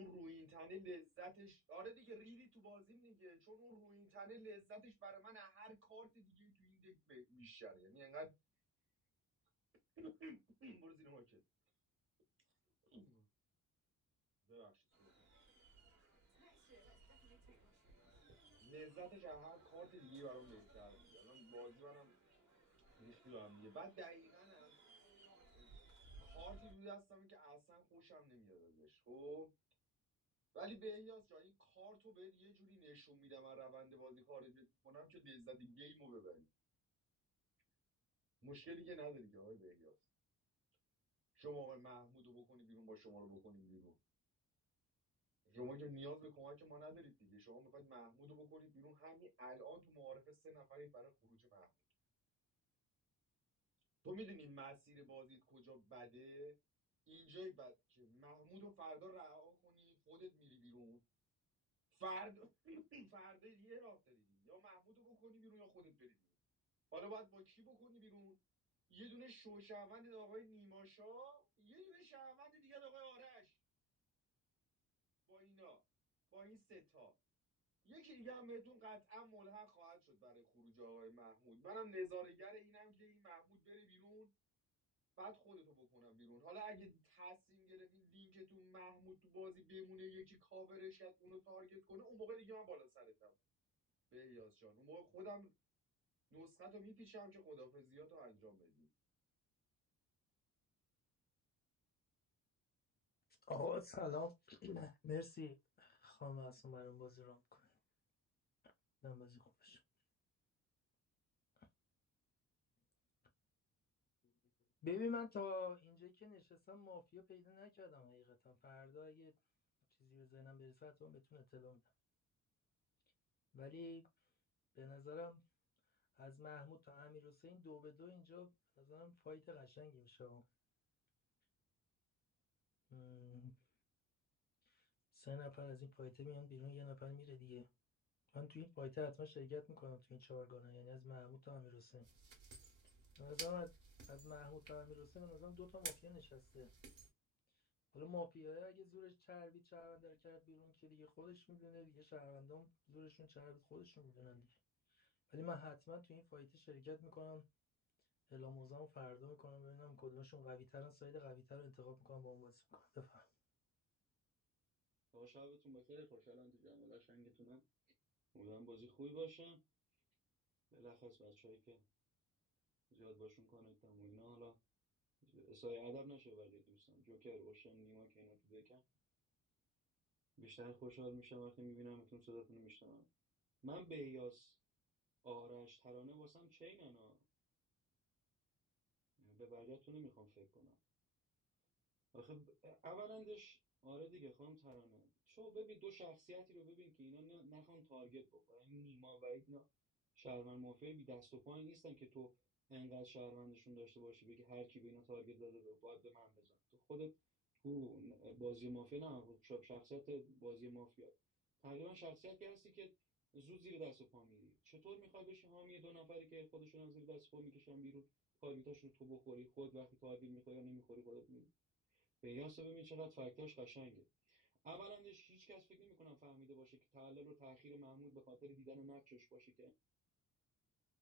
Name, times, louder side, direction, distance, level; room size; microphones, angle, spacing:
voice 1, 0.0-8.3 10.0-11.4 12.9-13.2 14.5-15.1 16.8-17.0 18.6-22.1 23.0-24.7 25.5-25.7 26.2-29.5 30.5-36.4 38.4-39.9 41.3-43.9 45.4-51.7 54.0-56.5 57.1-61.0 61.9-66.2 66.9-68.4 68.9-73.5 75.3-75.8 76.3-77.1 77.8-84.3 85.2-93.3 94.1-95.5 96.3-98.9, right 1 dB, 40° right, 1.4 m, -55 dB
sound 1, 14.9-26.7, right 3 dB, 60° right, 1.4 m, -64 dB
voice 2, 103.5-107.7 109.0-109.8 111.6-111.7 114.8-119.3 120.0-121.8 123.5-124.0 124.8-125.4 126.2-128.5 128.8-130.4 132.9-133.5 134.7-134.8 135.1-137.7 138.3-142.0 143.2-143.7 144.1-146.7 147.9-154.6 154.9-157.4 158.3-163.3, left 5 dB, 30° left, 0.4 m, -51 dB
sound 2, 142.0-147.1, right 4 dB, 80° right, 1.5 m, -55 dB
voice 3, 165.1-167.6 168.3-169.6 170.7-171.8 172.9-174.5 175.3-178.8 180.4-183.0 183.6-184.6 185.2-187.2 189.2-190.7 192.1-199.6 200.2-202.3 202.7-206.6 206.9-207.1 207.6-211.1 211.6-212.9 213.3-218.0 218.4-221.5 221.9-229.7, right 2 dB, 25° right, 0.7 m, -54 dB
3.2 x 2.1 x 2.4 m
cardioid pair, 135°, 32 cm